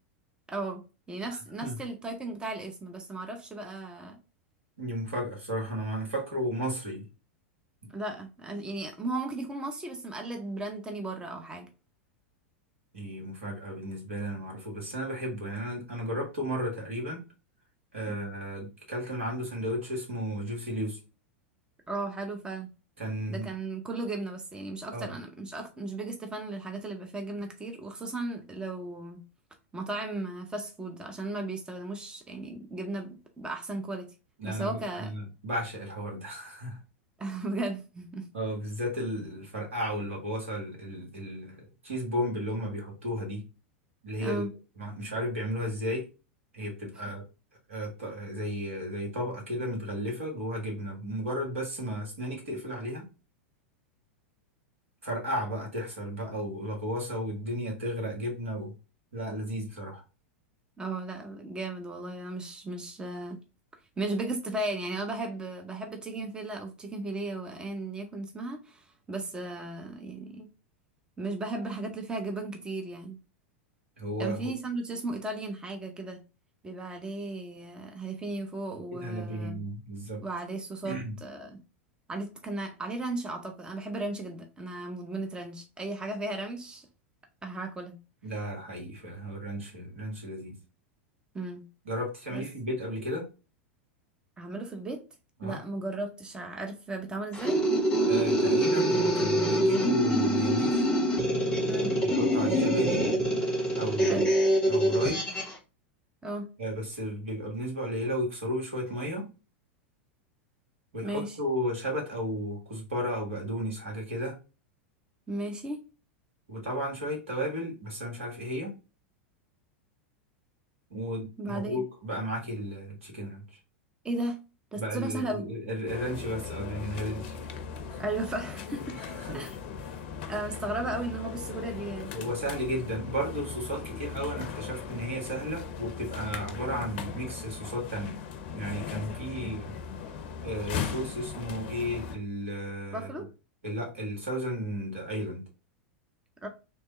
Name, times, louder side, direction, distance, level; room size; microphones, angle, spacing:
voice 1, 0.5-4.2 7.9-11.7 18.1-18.3 21.9-22.7 23.3-29.2 29.7-34.1 34.4-35.1 37.2-38.3 44.2-44.5 60.8-63.4 64.0-70.5 71.2-73.2 74.2-76.2 76.6-79.6 80.2-81.6 82.1-86.9 87.4-88.0 91.3-91.6 92.3-92.4 94.4-95.0 95.4-97.6 101.7-101.9 104.1-104.3 106.2-106.5 111.0-111.4 115.3-115.8 121.4-121.8 124.0-124.4 124.7-125.4 128.0-129.0 129.3-129.6 129.8-129.9 130.3-132.1 142.9-143.3 146.4-146.5, right 2 dB, 15° right, 0.7 m, -35 dB
voice 2, 1.3-1.8 4.8-7.0 12.9-17.2 17.9-21.0 23.0-23.5 24.9-25.1 34.4-36.8 38.3-43.4 44.0-44.4 44.8-46.0 46.5-47.2 47.7-53.1 55.0-58.7 59.1-60.0 74.0-74.5 78.9-80.2 80.8-81.1 88.2-90.5 91.8-93.3 95.4-95.6 98.1-100.7 102.0-103.0 103.7-104.3 104.7-105.2 106.6-109.3 110.9-114.4 116.5-118.7 120.9-123.6 124.8-127.4 127.9-128.0 128.9-129.4 132.1-138.2 138.5-139.7 140.4-143.1 143.6-145.4, equal, 75° right, 1.7 m, -34 dB
sound 1, 97.3-105.5, right 1 dB, 10° left, 1.6 m, -25 dB
sound 2, 125.9-142.2, left 6 dB, 55° left, 0.5 m, -38 dB
3.2 x 3.2 x 3.1 m
figure-of-eight pair, 90°, 7 cm